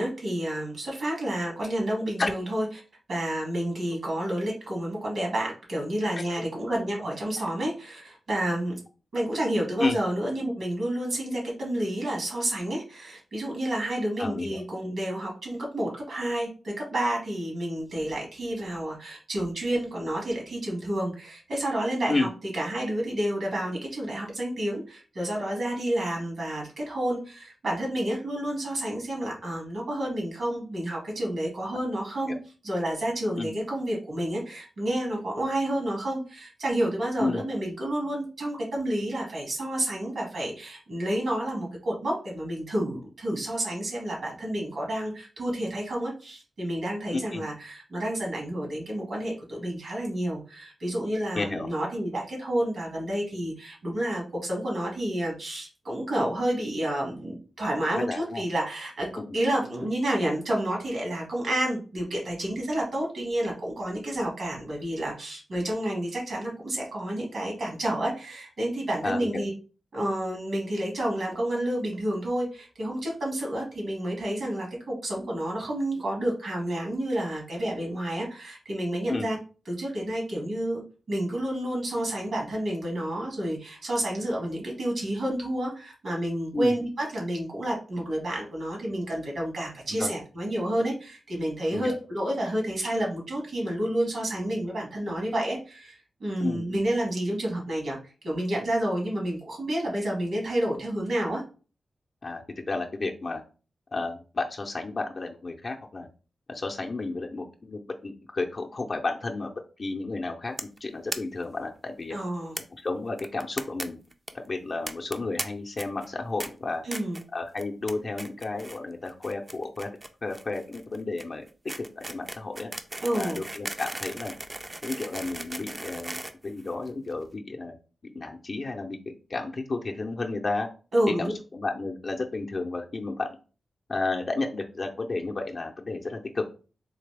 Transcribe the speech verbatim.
Á, thì, ờ, xuất phát là con nhà nông bình thường thôi, và mình thì có lớn lên cùng với một con bé bạn, kiểu như là, nhà thì cũng gần nhau ở trong xóm ấy. Và mình cũng chẳng hiểu từ bao Ừm. giờ nữa, nhưng mà mình luôn luôn sinh ra cái tâm lý là so sánh ấy. Ví dụ như là hai đứa Ờ, mình mình thì hiểu. cùng đều học chung cấp một, cấp hai, tới cấp ba thì mình thì lại thi vào, ờ, trường chuyên, còn nó thì lại thi trường thường. Thế sau đó lên đại học Ừm. thì cả hai đứa thì đều đều vào những cái trường đại học danh tiếng, rồi sau đó ra đi làm và kết hôn. Bản thân mình á, luôn luôn so sánh xem là, ờ, nó có hơn mình không, mình học cái trường đấy có hơn nó Hiểu. không, rồi là ra trường thì Ừm. cái công việc của mình ấy, nghe nó có oai hơn nó không. Chẳng hiểu từ bao giờ nữa Ừm. mà mình cứ luôn luôn trong cái tâm lý là phải so sánh và phải lấy nó là một cái cột mốc để mà mình thử thử so sánh xem là bản thân mình có đang thua thiệt hay không á. Thì mình đang thấy Ừm, rằng ừm. là nó đang dần ảnh hưởng đến cái mối quan hệ của tụi mình khá là nhiều. Ví dụ như là Mình hiểu. nó thì đã kết hôn và gần đây thì đúng là cuộc sống của nó thì, ờ, cũng, kiểu, hơi bị, ờ, thoải mái Đơn một giản chút ha. vì là, ờ, cũng ý là như nào nhỉ? Chồng nó thì lại là công an, điều kiện tài chính thì rất là tốt, tuy nhiên là cũng có những cái rào cản bởi vì là người trong ngành thì chắc chắn là cũng sẽ có những cái cản trở ấy. Đấy, thì bản thân Ờ, mình mình hiểu. thì, ờ, mình thì lấy chồng làm công ăn lương bình thường thôi. Thì hôm trước tâm sự á, thì mình mới thấy rằng là cái cuộc sống của nó nó không có được hào nhoáng như là cái vẻ bề ngoài á. Thì mình mới nhận Ừm. ra từ trước đến nay, kiểu như, mình cứ luôn luôn so sánh bản thân mình với nó, rồi so sánh dựa vào những cái tiêu chí hơn thua á, mà mình quên Ừm. đi mất là mình cũng là một người bạn của nó thì mình cần phải đồng cảm và Đúng chia rồi. sẻ với nó nhiều hơn ấy. Thì mình thấy Mình hơi hiểu. tội lỗi và hơi thấy sai lầm một chút khi mà luôn luôn so sánh mình với bản thân nó như vậy ấy. Ừm. Ừm, mình nên làm gì trong trường hợp này nhỉ? Kiểu, mình nhận ra rồi nhưng mà mình cũng không biết là bây giờ mình nên thay đổi theo hướng nào á. À, thì thực ra là cái việc mà, ờ, bạn so sánh bạn với lại một người khác hoặc là bạn so sánh mình với lại một cái người bất người không không phải bạn thân mà bất kỳ những người nào khác, chuyện là rất bình thường bạn ạ. Tại vì, à, Ờ. cái cuộc sống và cái cảm xúc của mình, đặc biệt là một số người hay xem mạng xã hội và, Ừm. ờ, hay đua theo những cái, gọi là, người ta khoe của, khoe khoe khoe những cái vấn đề mà tích cực ở trên mạng xã hội á. Và Ừ. đôi khi là cảm thấy là, giống kiểu là, mình bị, ờ, cái gì đó, giống kiểu, bị, ờ, bị nản chí hay là bị bị cảm thấy thua thiệt hơn hơn người ta á. Thì Ừ, cảm đúng. xúc của bạn là là rất bình thường và khi mà bạn, ờ, đã nhận được ra vấn đề như vậy là vấn đề rất là tích cực.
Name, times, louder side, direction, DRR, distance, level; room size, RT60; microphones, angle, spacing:
voice 1, 0.0-2.6 3.1-8.7 9.1-22.3 22.5-32.3 32.6-59.1 59.3-69.5 69.9-79.4 79.7-80.8 81.1-98.0 98.2-101.4 112.1-112.6 116.9-117.2 123.0-123.4 130.9-131.3, right 1 dB, 75° right, -2 dB, 2.1 m, -30 dB
voice 2, 6.0-6.4 9.8-10.0 14.2-14.6 22.1-22.3 32.3-32.4 33.4-33.5 37.2-37.4 47.1-47.5 51.3-51.7 57.9-58.4 59.2-59.4 69.0-69.4 79.1-79.3 86.5-86.7 89.9-90.1 91.7-91.9 96.4-96.6 102.2-103.4 103.9-106.1 106.5-109.5 109.8-110.5 110.8-112.2 112.8-114.0 114.3-116.8 117.3-119.9 120.2-121.5 121.8-122.7 123.1-124.3 124.8-127.8 128.0-130.7 131.1-133.3 133.9-136.5, left 3 dB, 45° left, 2 dB, 0.6 m, -32 dB
sound 1, 110.6-110.8 111.1-111.2 111.4-111.5 111.8-111.9 112.6-112.7 113.2-113.9 114.1-114.3 114.9-115.4 115.8-116.1 116.4-116.5 116.9-117.2 117.6-117.9 118.2-118.8 119.1-127.1, right 2 dB, 25° right, 0.5 m, -37 dB
3.9 x 2.9 x 3.4 m, 0.36 s
cardioid pair, 65°, 0 cm